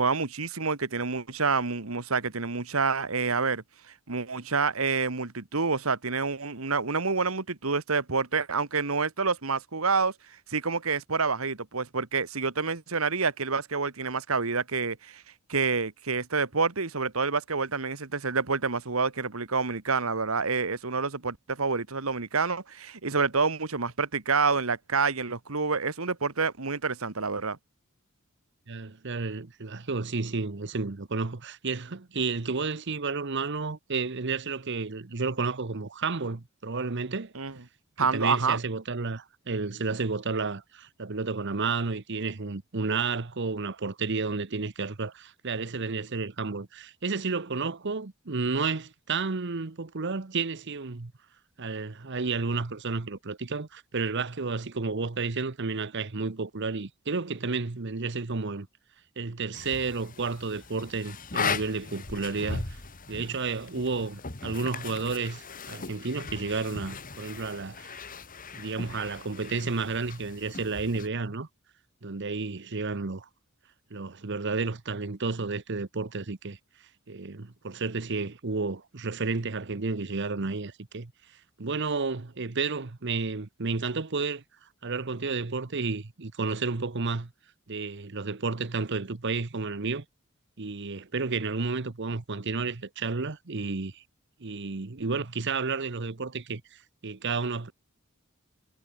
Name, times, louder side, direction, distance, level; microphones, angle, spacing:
voice 1, 0.0-3.6 4.1-10.1 10.5-15.2 15.5-27.6 37.3-37.5 38.0-38.6, right 4 dB, 85° right, 1.7 m, -28 dB
voice 2, 28.7-37.3 38.0-51.1 51.6-58.7 59.2-62.8 63.1-68.0 68.5-71.5 72.0-73.3 73.9-76.6 77.1-81.1 81.6-84.4 84.8-87.3 87.7-90.0 90.6-94.0 94.4-97.7, right 4 dB, 55° right, 1.0 m, -31 dB
sound 1, 59.5-71.1, left 5 dB, 40° left, 2.2 m, -38 dB
head